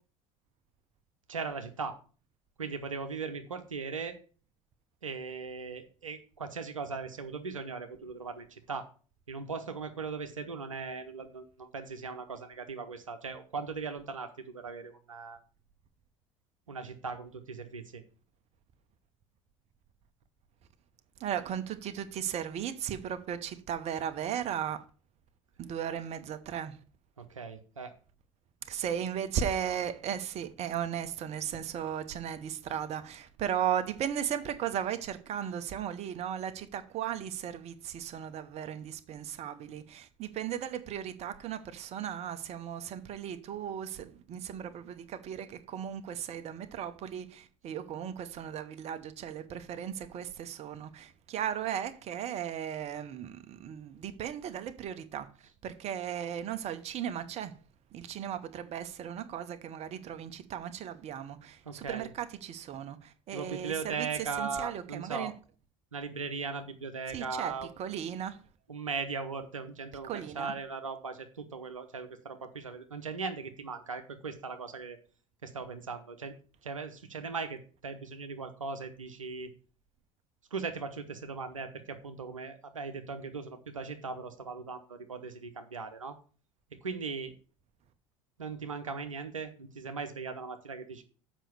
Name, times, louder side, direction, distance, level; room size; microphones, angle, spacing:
voice 1, 1.3-2.0 2.6-4.2 5.0-8.9 9.3-15.4 16.7-18.0 27.2-27.9 61.7-62.1 63.3-65.3 65.9-67.7 68.7-75.0 75.4-76.3 76.6-79.5 80.5-86.2 86.8-87.3 88.4-91.0, right 5 dB, 80° right, 0.8 m, -38 dB
voice 2, 21.2-24.8 25.6-26.8 28.7-55.3 55.6-57.5 57.9-65.3 67.1-68.4 70.0-70.5, right 9 dB, 40° right, 0.9 m, -36 dB
7.5 x 5.2 x 6.9 m
figure-of-eight pair, 65°, 17 cm